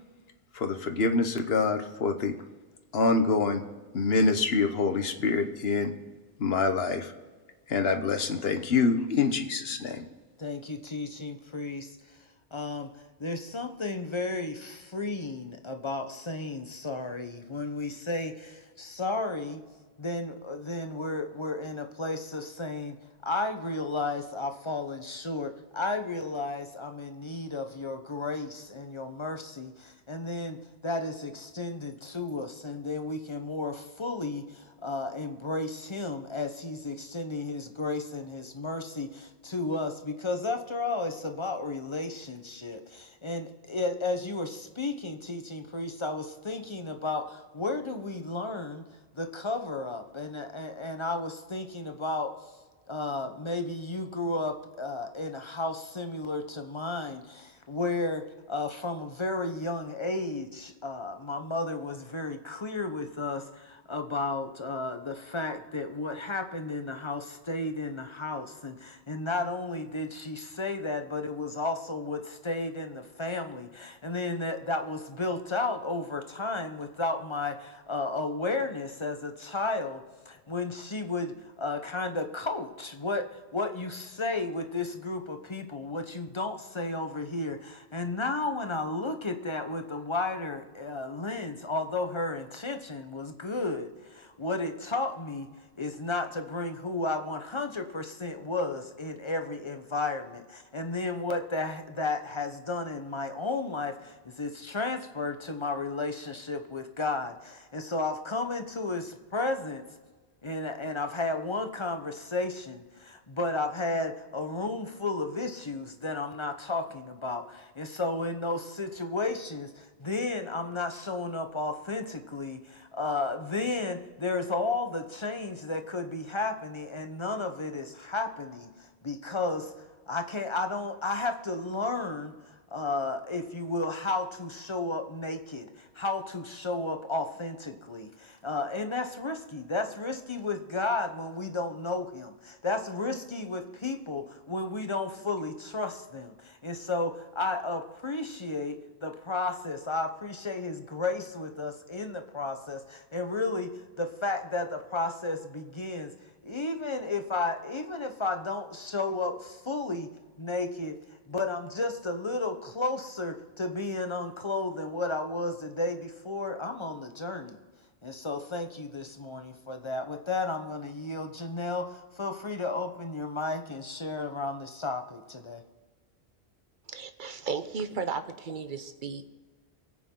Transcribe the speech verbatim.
for the forgiveness of God, for the ongoing ministry of Holy Spirit in my life. And I bless and thank you in Jesus' name. Thank you, teaching priest. Um, there's something very freeing about saying sorry. When we say sorry, then then we're we're in a place of saying, I realize I've fallen short. I realize I'm in need of your grace and your mercy. And then that is extended to us. And then we can more fully uh, embrace him as he's extending his grace and his mercy to us. Because after all, it's about relationship. And it, as you were speaking, teaching priest, I was thinking about where do we learn the cover up? And, and, and I was thinking about uh, maybe you grew up uh, in a house similar to mine, where uh, from a very young age, uh, my mother was very clear with us about uh, the fact that what happened in the house stayed in the house. And, and not only did she say that, but it was also what stayed in the family. And then that, that was built out over time without my uh, awareness as a child, when she would uh, kind of coach what what you say with this group of people, what you don't say over here. And now when I look at that with a wider uh, lens, although her intention was good, what it taught me is not to bring who I one hundred percent was in every environment. And then what that, that has done in my own life is it's transferred to my relationship with God. And so I've come into his presence, and, and I've had one conversation, but I've had a room full of issues that I'm not talking about. And so in those situations, then I'm not showing up authentically. Uh, then there's all the change that could be happening, and none of it is happening because I can't, I don't, I have to learn, uh, if you will, how to show up naked, how to show up authentically. Uh, and that's risky. That's risky with God when we don't know him. That's risky with people when we don't fully trust them. And so I appreciate the process. I appreciate his grace with us in the process, and really the fact that the process begins. Even if I, even if I don't show up fully naked, but I'm just a little closer to being unclothed than what I was the day before, I'm on the journey. And so thank you this morning for that. With that, I'm going to yield. Janelle, feel free to open your mic and share around this topic today. Thank you for the opportunity to speak.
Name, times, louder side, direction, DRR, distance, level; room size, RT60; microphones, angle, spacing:
voice 1, 0.5-2.3 2.9-3.6 3.9-5.9 6.4-7.1 7.7-10.0, left 4 dB, 65° left, 7 dB, 1.3 m, -26 dB
voice 2, 10.4-12.0 12.5-12.9 13.2-19.6 20.0-23.0 23.2-30.6 30.8-48.8 49.1-52.3 52.9-95.5 95.8-109.8 110.4-128.7 129.0-129.7 130.1-132.3 132.7-156.1 156.4-160.1 160.4-161.0 161.3-167.6 168.0-175.6, left 3 dB, 30° left, 6 dB, 1.0 m, -33 dB
voice 3, 176.9-179.2, right 5 dB, 50° right, 10 dB, 1.0 m, -34 dB
24.5 x 8.6 x 3.8 m, 1.4 s
omnidirectional pair, 1.1 m